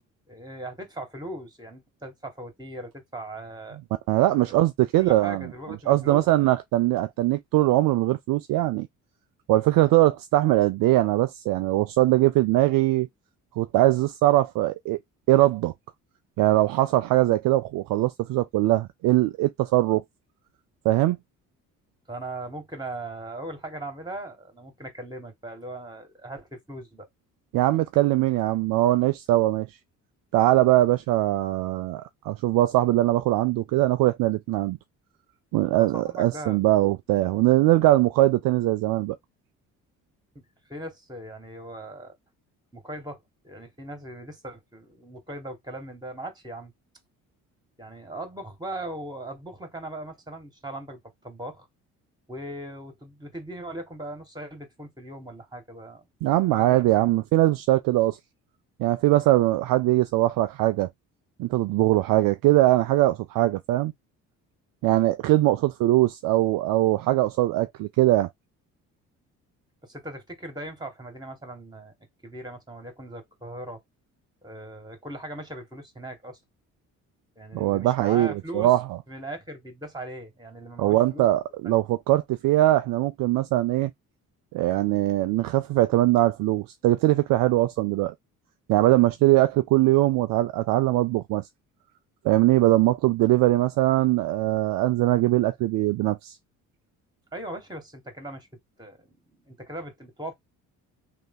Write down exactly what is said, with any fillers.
آه، هتدفع فلوس، يعني انت هتدفع فواتير، هتدفع آه، ما أنا لا، مش قصدي كل كده. حاجه مش دلوقتي قصدي مثلا بفلوس. انك تن- اتنيك طول العمر من غير فلوس يعني. هو الفكره تقدر تستحمل قد ايه؟ انا بس يعني هو السؤال ده جه في دماغي، كنت عايز بس اعرف ايه إيه ردك. يعني لو حصل حاجه زي كده وخ- وخلصت فلوسك كلها، ايه ال- إيه التصرف؟ فاهم؟ فانا ممكن أ- اول حاجه انا اعملها، انا ممكن اكلمك بقى اللي هو هات لي فلوس بقى. يا عم اتكلم مين يا عم، هو نعيش سوا ماشي. تعالى بقى يا باشا، اشوف بقى صاحبي اللي انا باكل عنده كده، ناكل احنا الاتنين عنده، اه صاحبك ونقسم ده بقى وبتاع، ونرجع للمقايضة تاني زي زمان بقى. في ناس يعني هو مقايضه، يعني في ناس لسه في مقايضه والكلام من ده ما عادش يا عم. يعني اطبخ بقى واطبخ لك انا بقى مثلا، اشتغل عندك طباخ و- وتد- وتديني وليكن بقى نص علبة فول في اليوم ولا حاجة بقى. يا عم أنا عادي يا نفسي. عم، في ناس بتشتغل كده اصلا. يعني في مثلا حد يجي يصلح لك حاجة، انت تطبخ له حاجة كده، يعني حاجة قصاد حاجة، فاهم؟ يعني خدمة قصاد فلوس، او او حاجة قصاد اكل كده يعني. بس أنت تفتكر ده ينفع في مدينة مثلا كبيرة مثلا وليكن زي القاهرة؟ آه، كل حاجة ماشية بالفلوس هناك أصلا. يعني هو اللي ده مش معاه حقيقي فلوس بصراحة. من الآخر بيتداس عليه، يعني اللي ما هو معهوش فلوس انت بيتداس لو عليه. فكرت فيها، احنا ممكن مثلا ايه، يعني نخفف اعتمادنا على الفلوس. انت جبت لي فكرة حلوة اصلا دلوقتي. يعني بدل ما اشتري اكل كل يوم واتعلم اطبخ مثلا، فاهمني؟ بدل ما اطلب دليفري مثلا، آه، انزل انا اجيب الاكل ب- بنفسي. أيوة ماشي، بس أنت كده مش بت أنت كده بت... بتوفر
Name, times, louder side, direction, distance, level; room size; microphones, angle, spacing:
voice 1, 0.3-3.8 4.2-4.6 4.9-6.3 22.1-27.1 35.8-36.6 40.3-42.1 42.7-46.7 47.8-51.7 52.3-56.0 56.5-57.1 69.8-71.9 72.2-73.8 74.4-76.4 77.4-78.7 79.1-81.3 81.6-81.8 97.3-98.5 98.8-100.3, right 1 dB, 10° right, 2.1 m, -39 dB
voice 2, 4.1-5.5 5.9-8.9 9.5-13.1 13.6-15.0 15.3-15.7 16.4-20.0 20.8-21.2 27.5-29.7 30.3-34.8 35.5-39.2 56.2-58.2 58.8-60.9 61.4-63.9 64.8-68.3 77.5-78.8 80.8-83.9 84.5-88.1 88.7-91.5 92.2-96.4, right 16 dB, 55° right, 0.5 m, -21 dB
3.2 x 3.0 x 3.8 m
hypercardioid pair, 50°, 43 cm